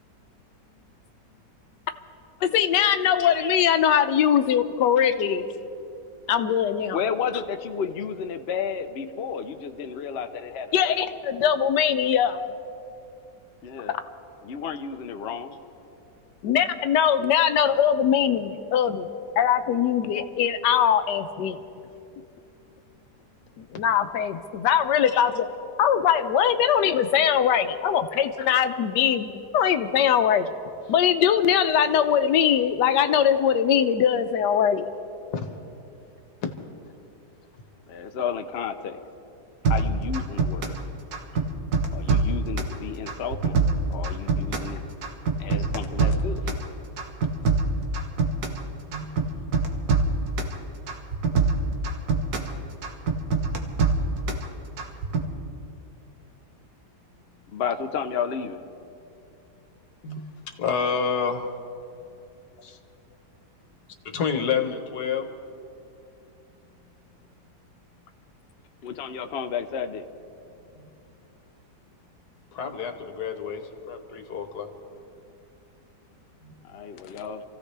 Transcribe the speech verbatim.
But see, now I know what it means. I know how to use it correctly. I'm good now. Well, it wasn't that you were using it bad before. You just didn't realize that it had. Yeah, it's a double meaning, yeah. Yeah, you weren't using it wrong. Now I know. Now I know the other meaning of it, and I can use it in all aspects. Nah, thanks. Cause I really thought that. I was like, what? That don't even sound right. I'm gonna patronize you, business. It don't even sound right. But it do now that I know what it means. Like I know that's what it means. It does sound right. It's all in context. How you using the word? Are you using it to be insulting, or are you using it as something that's good? Boss, what time y'all leaving? Uh, between eleven and twelve. What time y'all coming back Saturday? Probably after the graduation, probably three, four o'clock. All right, well, y'all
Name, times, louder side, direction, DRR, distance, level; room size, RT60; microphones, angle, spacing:
voice 1, 2.4-5.5 6.3-7.0 10.7-12.4 13.9-14.0 16.4-19.1 19.4-21.6 23.7-25.5 25.8-30.5 30.9-34.9, left 9 dB, 90° left, 9 dB, 1.3 m, -21 dB
voice 2, 3.2-3.6 5.0-5.1 25.1-25.2 35.3-35.5 36.4-36.5 44.6-44.7 45.5-45.6 48.9-49.0 60.0-60.2 60.5-61.4 62.6-62.8 64.1-65.3 70.8-70.9 72.5-74.7 76.4-76.5, left 6 dB, 70° left, 6 dB, 1.7 m, -29 dB
voice 3, 6.9-11.2 13.6-14.0 14.4-15.5 37.9-39.0 39.6-40.8 41.9-43.6 43.9-44.8 45.4-46.5 57.5-58.6 68.8-70.1 76.6-77.4, left 7 dB, 55° left, 7 dB, 0.8 m, -32 dB
sound 1, 39.6-40.8 41.1-42.7 43.1-44.7 45.0-46.6 47.0-48.6 48.9-50.5 50.9-52.5 52.8-54.4 54.8-55.2, right 5 dB, 65° right, 1.7 m, -24 dB
27.5 x 15.5 x 3.3 m, 2.7 s
omnidirectional pair, 1.8 m